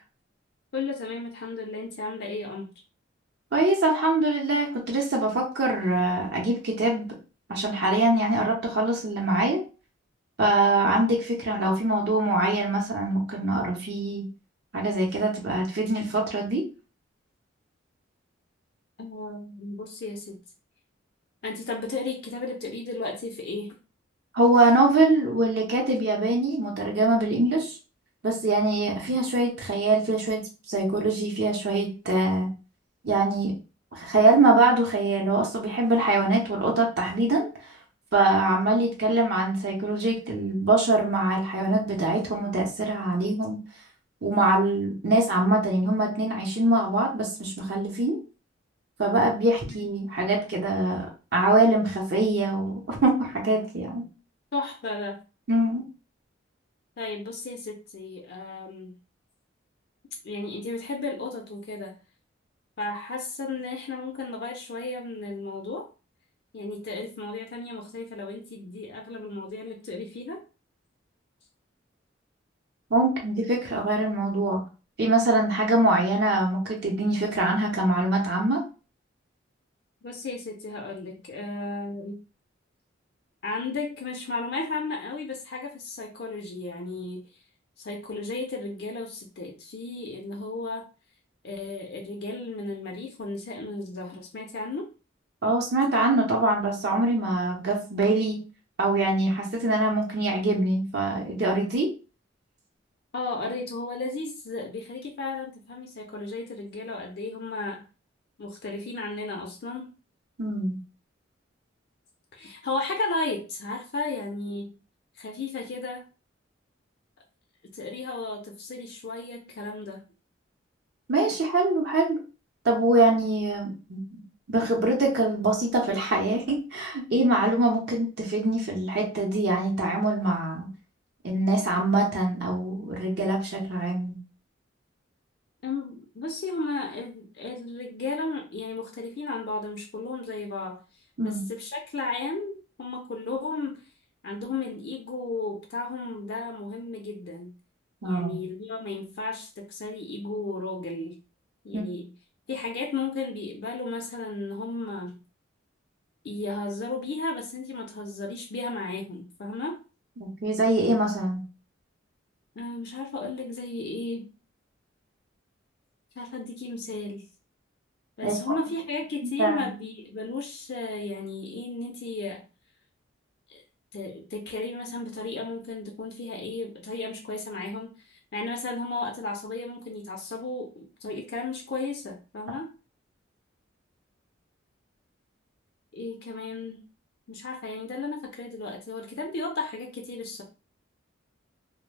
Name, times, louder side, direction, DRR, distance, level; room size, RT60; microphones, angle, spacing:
voice 1, 0.7-2.7 19.0-20.4 21.4-23.7 49.7-49.8 54.5-55.2 57.0-58.9 60.2-62.0 62.8-65.9 66.5-70.4 80.0-82.2 83.4-87.2 87.8-90.8 91.4-94.9 103.1-107.8 108.4-109.9 112.3-114.8 115.2-116.0 117.7-120.0 135.6-140.8 141.2-143.8 144.2-147.5 148.0-151.2 151.6-152.1 152.5-155.1 156.2-159.8 162.6-164.3 166.2-167.3 168.2-172.4 173.5-173.6 173.9-182.7 185.9-186.8 187.3-190.4, left 3 dB, 55° left, 1 dB, 0.4 m, -34 dB
voice 2, 3.5-7.1 7.5-9.6 10.4-14.2 14.7-16.6 24.3-27.8 28.2-30.4 30.7-32.5 33.0-33.5 33.9-37.7 38.1-43.6 44.2-48.2 49.0-54.0 55.5-55.8 72.9-74.6 75.0-78.6 95.4-98.4 98.8-101.9 110.4-110.8 121.1-122.2 122.6-124.0 124.5-130.7 131.2-134.2 141.2-141.4 148.0-148.3 151.7-151.8 160.2-161.4 168.2-168.3 169.4-169.6, right 2 dB, 55° right, 0 dB, 0.6 m, -23 dB
2.3 x 2.0 x 3.2 m, 0.32 s
head